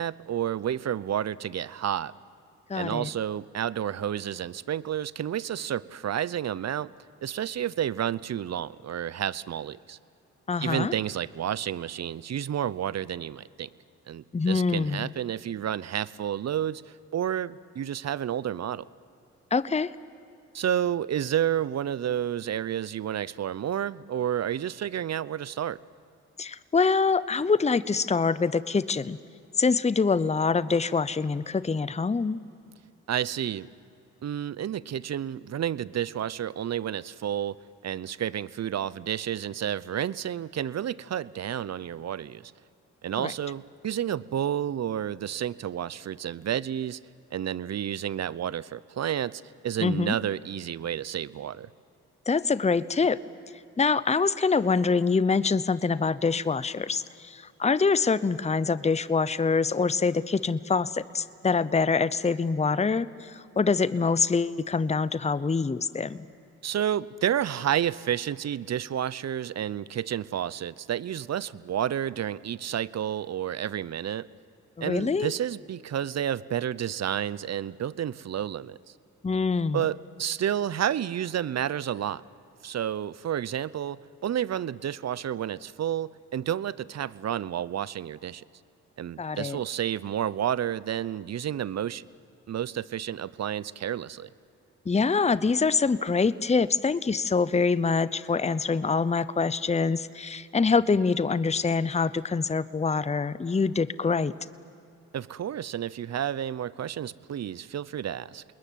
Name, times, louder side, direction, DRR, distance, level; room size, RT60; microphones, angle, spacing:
voice 1, 0.0-2.1 2.7-6.9 7.2-10.0 10.6-13.7 14.1-16.8 17.1-18.9 20.5-25.8 33.1-33.7 34.2-37.6 37.8-42.5 43.0-47.0 47.3-51.7 66.6-74.3 74.8-78.8 79.7-82.2 82.6-88.4 89.0-92.0 92.5-94.3 105.1-108.4, right 10 dB, 50° right, 19 dB, 0.8 m, -30 dB
voice 2, 2.7-3.1 10.5-10.9 14.3-15.1 19.5-19.9 26.4-29.2 29.6-32.4 43.2-43.3 49.8-50.1 52.3-53.2 53.8-66.3 74.8-75.3 79.2-79.8 89.2-89.6 94.9-104.3, left 4 dB, 20° left, 17 dB, 0.8 m, -25 dB
27.5 x 21.0 x 9.6 m, 2.5 s
supercardioid pair, 50°, 34 cm